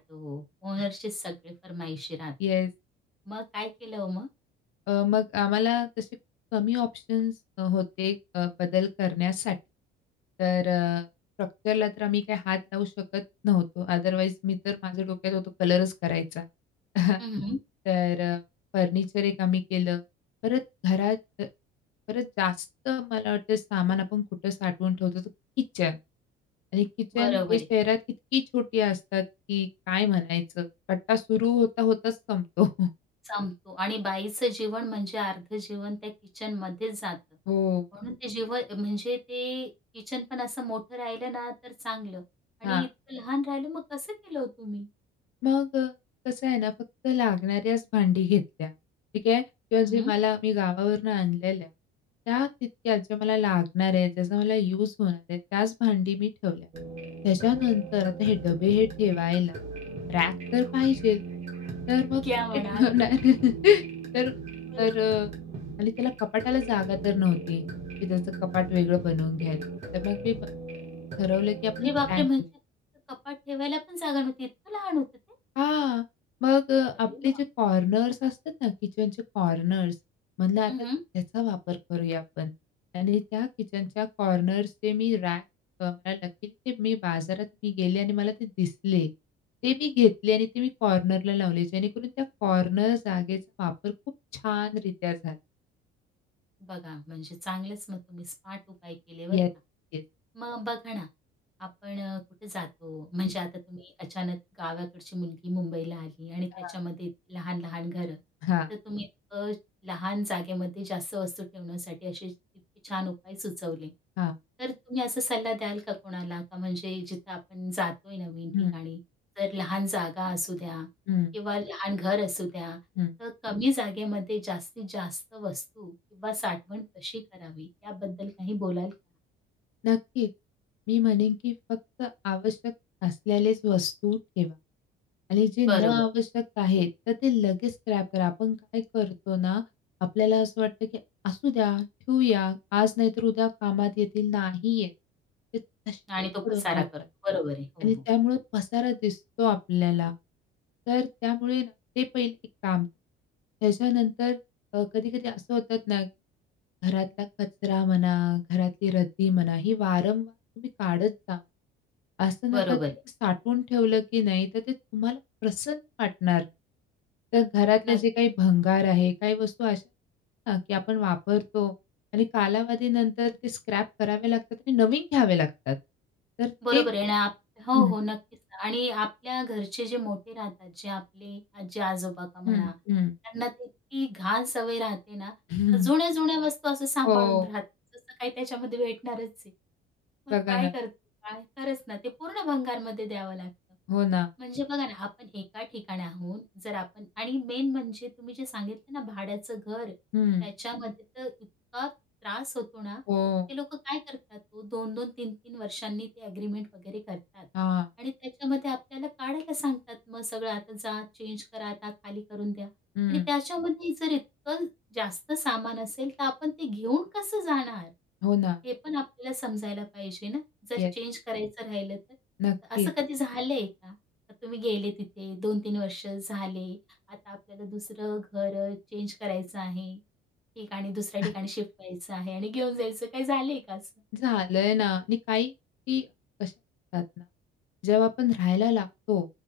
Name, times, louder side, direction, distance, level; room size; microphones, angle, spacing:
voice 1, 0.0-2.3 3.3-4.3 17.2-17.6 27.1-27.7 33.3-37.2 37.9-42.2 42.6-44.9 49.8-50.1 62.2-62.8 64.7-65.1 71.8-72.4 73.2-75.0 77.1-77.3 80.7-81.0 96.6-99.4 100.3-101.1 101.6-108.2 108.7-109.0 109.3-109.6 109.8-112.3 112.8-113.9 114.6-119.0 119.4-120.9 121.3-122.8 123.2-128.9 135.7-136.0 146.1-147.9 162.5-162.9 167.8-168.0 176.6-177.3 177.6-178.2 178.5-182.7 183.3-185.3 185.7-187.6 188.2-189.3 190.3-190.9 191.2-193.5 194.4-199.9 200.4-201.3 201.7-201.9 202.2-203.0 203.5-207.5 208.0-212.7 213.1-214.2 214.5-217.9 218.6-220.4 220.7-222.0 222.7-224.0 224.4-226.8 227.1-230.0 230.6-233.8, left 2 dB, ahead, 1.0 m, -33 dB
voice 2, 2.4-2.7 4.9-6.0 6.5-9.6 10.4-11.1 11.4-16.5 16.9-17.2 17.9-18.4 18.7-20.0 20.4-21.5 22.1-22.5 22.8-25.2 25.7-26.0 26.7-26.9 27.1-28.0 28.3-32.9 37.5-37.9 42.6-42.8 45.4-45.9 46.2-46.7 47.0-48.7 49.2-49.4 49.7-51.7 52.3-52.5 52.8-56.7 57.2-59.6 60.1-61.2 61.9-62.2 62.7-63.8 64.1-64.3 64.8-65.3 65.8-67.6 68.0-68.2 68.5-69.6 69.9-70.4 71.2-72.3 75.6-76.0 76.4-78.3 78.6-79.9 80.4-80.7 81.3-82.5 82.9-85.4 85.8-89.1 89.6-92.1 92.4-93.9 94.4-95.4 99.3-99.5 99.9-100.0 106.5-106.7 108.4-108.7 114.2-114.4 118.5-118.8 121.1-121.3 123.0-123.1 129.8-130.3 130.9-131.5 132.0-132.6 133.0-134.5 135.3-139.6 140.1-140.7 141.2-144.9 145.9-146.0 146.4-146.8 147.8-150.2 150.9-151.7 152.0-152.3 152.6-152.9 153.6-154.4 154.7-156.1 156.8-160.3 160.6-161.4 162.2-162.8 163.2-164.6 164.9-166.5 167.3-169.8 170.5-171.7 172.1-174.4 174.7-175.8 176.4-176.8 177.7-177.9 182.5-183.2 185.5-185.9 187.0-187.5 190.3-190.7 193.9-194.3 200.1-200.5 203.1-203.5 207.5-207.9 213.0-213.3 218.2-218.6 220.8-220.9 222.4-222.9 231.2-231.3 234.1-235.5 235.9-236.1 236.4-236.5 236.9-237.0 237.8-239.3, left 10 dB, 70° left, 0.9 m, -26 dB
sound 1, 56.7-72.2, right 4 dB, 35° right, 1.2 m, -38 dB
3.3 x 2.9 x 3.8 m
cardioid pair, 180°, 21 cm